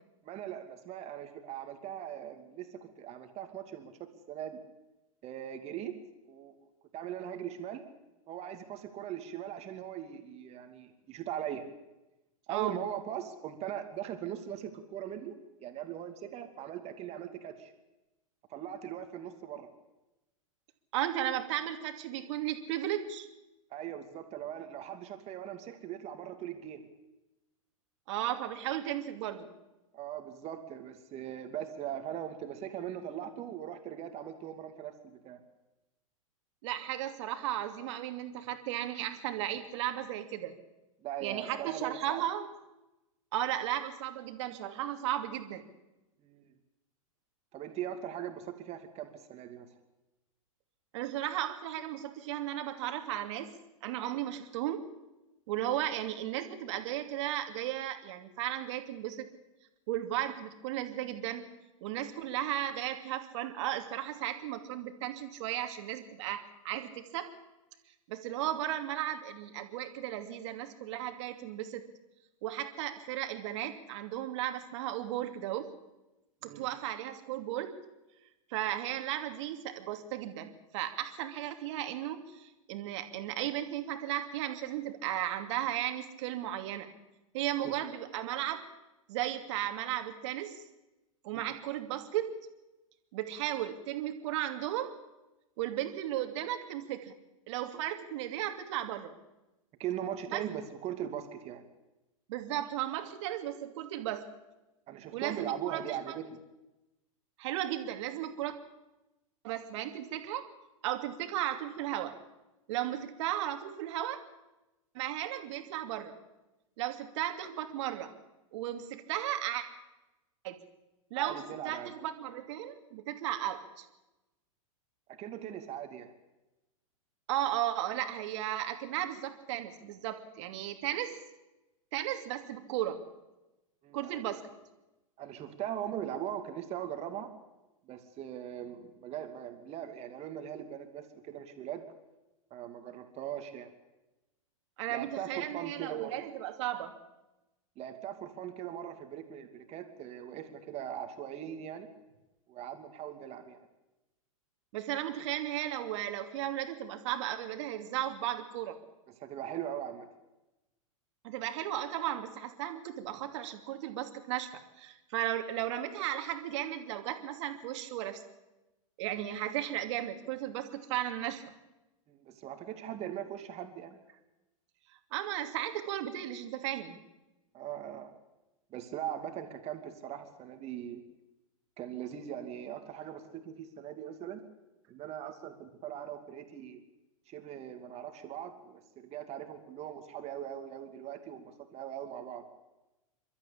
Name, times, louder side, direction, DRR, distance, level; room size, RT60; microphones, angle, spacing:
voice 1, 0.2-3.9 4.3-4.6 5.2-5.9 6.3-6.5 6.9-7.8 8.3-11.7 12.5-15.3 15.6-17.7 18.5-19.7 23.7-26.8 29.9-35.4 41.0-42.2 46.2-46.4 47.5-49.7 76.4-76.7 87.6-87.7 91.3-91.4 99.8-101.6 104.9-106.4 121.1-121.9 125.1-126.1 133.8-134.2 135.2-137.3 137.9-141.8 142.5-143.7 144.9-146.2 147.8-151.9 152.5-153.7 159.1-160.1 172.1-174.0 177.5-178.1 178.7-181.0 181.8-184.4 184.9-186.8 187.3-192.4, right 10 dB, 35° right, 6 dB, 2.6 m, -40 dB
voice 2, 20.9-23.3 28.1-29.5 36.6-40.5 41.2-42.5 43.3-45.6 50.9-53.5 53.8-54.8 55.5-59.3 59.9-61.4 61.8-67.3 68.1-71.8 72.4-75.7 76.4-77.7 78.5-86.9 87.3-88.6 89.1-90.6 91.2-92.2 93.1-94.9 95.6-97.1 97.5-99.1 100.3-100.4 102.3-104.3 105.1-106.0 107.4-108.6 109.4-110.5 110.8-112.1 112.7-114.2 114.9-116.1 116.8-118.1 118.5-119.6 120.4-120.6 121.1-123.9 127.3-131.1 131.9-133.0 133.9-134.5 144.8-146.9 154.7-158.8 161.2-164.5 164.8-168.2 169.0-171.4 175.1-177.0, right 12 dB, 55° right, 7 dB, 2.7 m, -35 dB
29.0 x 13.0 x 8.7 m, 1.0 s
hypercardioid pair, 105°, 18 cm